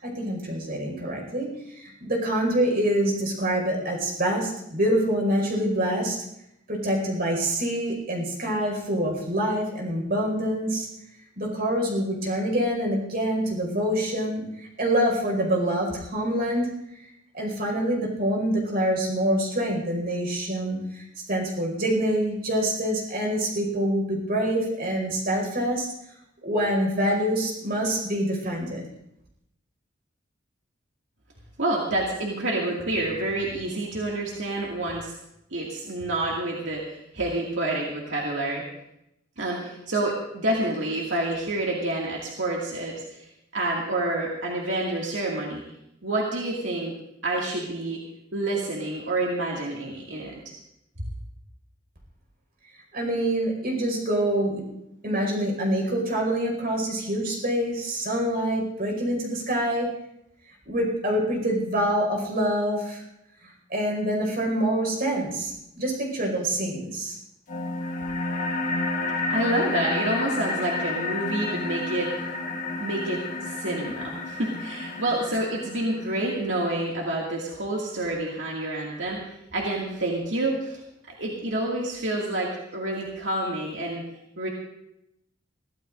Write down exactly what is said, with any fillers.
I think I'm translating correctly. The country is described as vast, beautiful, and naturally blessed, protected by sea and sky, full of life and abundance. The chorus will return again and again to devotion and love for the beloved homeland. And finally, the poem declares moral strength. The nation stands for dignity, justice, and its people will be brave and steadfast when values must be defended. Well, that's incredibly clear, very easy to understand once it's not with the heavy poetic vocabulary. Um, so definitely, if I hear it again at sports as, um, or an event or ceremony, what do you think I should be listening or imagining in it? I mean, you just go imagining an eagle traveling across this huge space, sunlight breaking into the sky, re- a repeated vow of love, and then a firm moral stance. Just picture those scenes. I love that. It almost sounds like a movie, but make it make it cinema. Well, so it's been great knowing about this whole story behind your anthem. Again, thank you. It, it always feels like really calming and re-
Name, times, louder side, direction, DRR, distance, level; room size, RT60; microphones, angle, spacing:
voice 1, 0.0-6.2 6.7-10.9 11.4-16.7 17.3-21.0 21.3-25.9 26.4-28.8 52.9-54.7 55.0-59.9 60.7-63.0 63.4-67.2, right 1 dB, 50° right, 0 dB, 5.2 m, -26 dB
voice 2, 31.6-35.1 35.5-38.6 39.4-43.3 43.5-45.6 46.0-46.9 47.2-48.0 48.3-50.5 69.3-72.2 72.8-79.2 79.5-80.8 81.2-84.0 84.4-84.5, right 1 dB, 80° right, -3 dB, 2.2 m, -28 dB
sound 1, 67.5-76.5, left 2 dB, 45° left, 1.1 m, -30 dB
23.5 x 15.5 x 2.6 m, 0.82 s
head